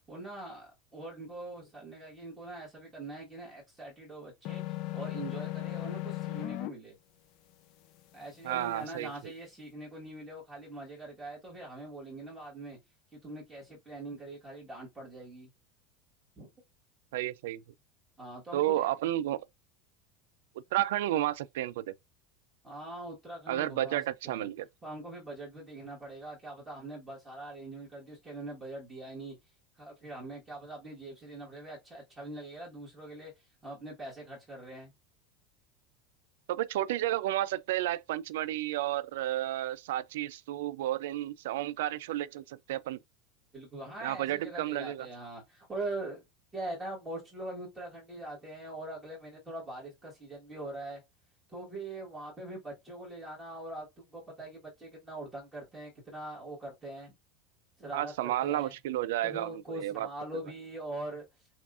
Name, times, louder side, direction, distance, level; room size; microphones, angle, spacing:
voice 1, 0.1-6.9 8.1-12.8 13.1-15.5 16.4-16.5 18.2-18.9 22.6-24.5 24.8-29.3 29.8-33.3 33.6-34.9 43.5-46.2 46.5-51.0 51.5-57.1 57.8-58.7 59.2-61.2, right 2 dB, 10° right, 1.4 m, -42 dB
sound 1, 4.4-6.7, left 17 dB, 45° left, 0.4 m, -36 dB
voice 2, 8.4-9.3 17.1-17.6 18.5-19.4 20.7-21.9 23.5-24.7 36.5-43.0 44.0-45.1 57.9-60.1, right 14 dB, 90° right, 0.3 m, -32 dB
7.0 x 2.4 x 2.4 m
supercardioid pair, 175°, 0 cm